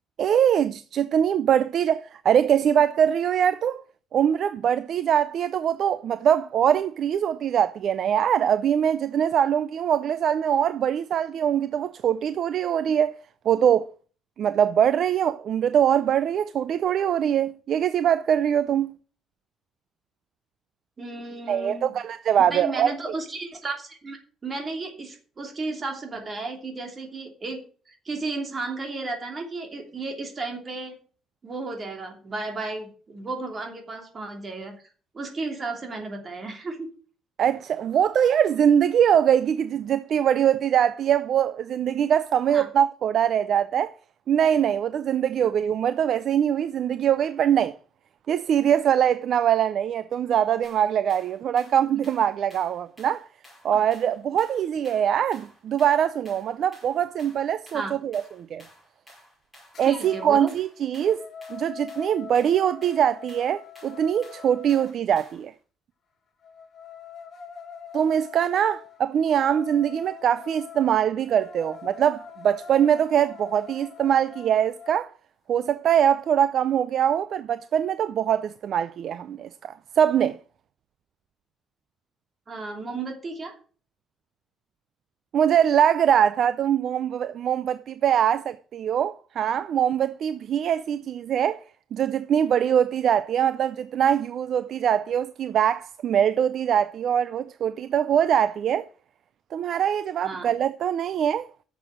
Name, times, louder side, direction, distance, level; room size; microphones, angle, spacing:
voice 1, 0.2-3.8 4.1-13.2 13.5-13.9 14.4-18.9 21.5-22.9 37.4-43.9 44.3-47.7 48.3-53.3 53.6-58.6 59.8-61.2 61.5-65.5 67.9-75.1 75.5-80.4 85.3-91.6 91.9-98.9 99.5-101.5, right 9 dB, 50° right, 0.5 m, -23 dB
voice 2, 21.0-22.0 22.5-27.6 27.9-31.0 31.4-34.8 35.1-36.9 42.5-42.7 45.4-45.5 53.7-53.8 57.7-57.9 59.8-60.5 82.5-83.5 100.2-100.5, right 3 dB, 30° right, 2.9 m, -33 dB
sound 1, 50.6-65.5, left 1 dB, ahead, 5.8 m, -54 dB
sound 2, 59.7-60.4 60.8-65.0 66.4-75.0, left 6 dB, 40° left, 1.8 m, -44 dB
10.0 x 6.9 x 6.2 m
cardioid pair, 145°, 0 cm